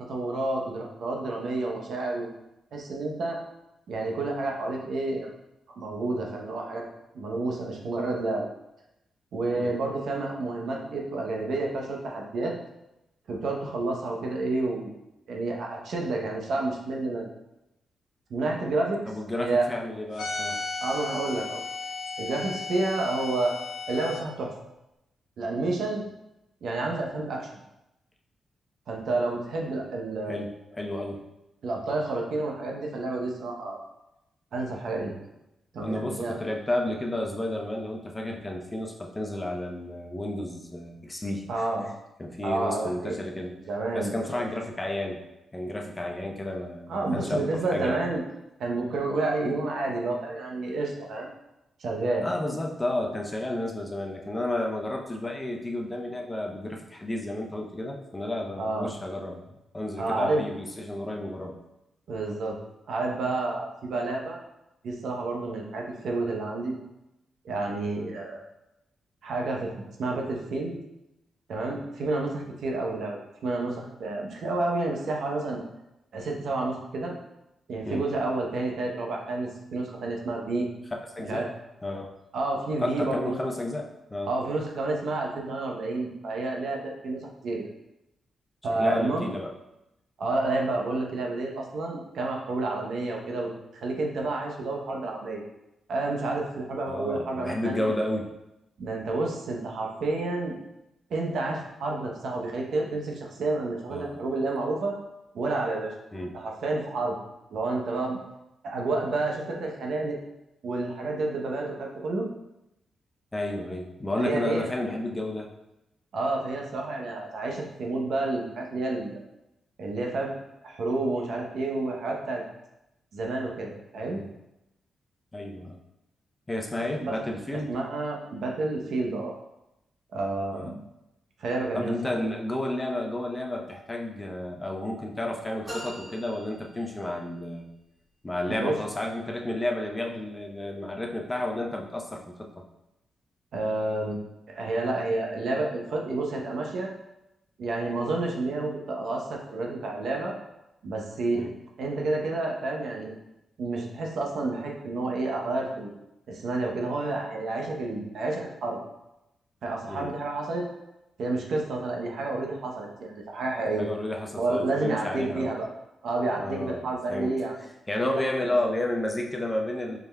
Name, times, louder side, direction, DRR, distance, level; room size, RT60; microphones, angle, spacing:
voice 1, 0.1-2.3 2.7-3.4 3.9-5.3 5.8-6.8 7.1-8.5 9.3-12.5 13.3-14.9 15.3-17.3 18.3-19.0 19.4-19.7 20.8-21.6 22.2-23.6 23.9-24.5 25.4-26.0 26.6-27.6 28.9-30.4 31.6-33.8 34.5-35.1 35.7-36.4 41.5-41.9 42.4-43.1 43.7-44.5 46.9-48.2 48.6-51.3 51.8-52.3 58.6-58.9 60.0-60.4 62.1-62.6 62.9-64.4 64.8-66.7 67.4-68.4 69.2-69.7 70.0-70.7 71.5-75.6 76.1-77.2 77.7-80.7 81.3-81.5 82.3-83.3 84.3-87.6 88.6-89.3 90.2-95.4 95.9-97.9 98.8-100.5 101.1-104.9 105.3-105.9 106.3-107.2 107.5-108.2 108.6-110.2 110.6-112.3 114.2-114.7 116.1-119.2 119.8-120.3 120.6-122.4 123.1-124.2 127.0-127.1 127.7-129.4 130.1-130.8 131.4-132.2 138.5-138.7 143.5-144.2 144.5-146.9 147.6-150.3 150.8-151.4 151.8-153.1 153.6-155.9 156.3-158.8 159.6-160.7 161.2-163.9 164.4-165.7 166.0-167.6 168.0-168.2 168.6-168.7, right 2 dB, 75° right, 0 dB, 0.7 m, -30 dB
voice 2, 19.1-20.6 30.3-31.2 35.8-41.4 42.2-43.6 43.9-45.2 45.5-48.1 49.4-49.8 52.2-59.4 59.7-61.6 77.8-78.1 81.1-81.5 81.8-82.1 82.8-84.3 88.7-89.5 96.9-98.3 103.9-104.2 106.1-106.4 113.3-115.5 124.1-124.3 125.3-125.8 126.5-127.7 130.5-130.7 131.7-137.7 138.2-142.5 151.3-151.5 159.9-160.1 163.8-165.5 166.4-167.3 167.9-170.0, left 1 dB, 20° left, 1 dB, 0.7 m, -31 dB
sound 1, 20.1-24.2, left 3 dB, 85° left, 0.6 m, -35 dB
sound 2, 135.6-137.3, right 1 dB, 45° right, 1.4 m, -41 dB
4.8 x 3.3 x 2.2 m, 0.88 s
cardioid pair, 65°, 0 cm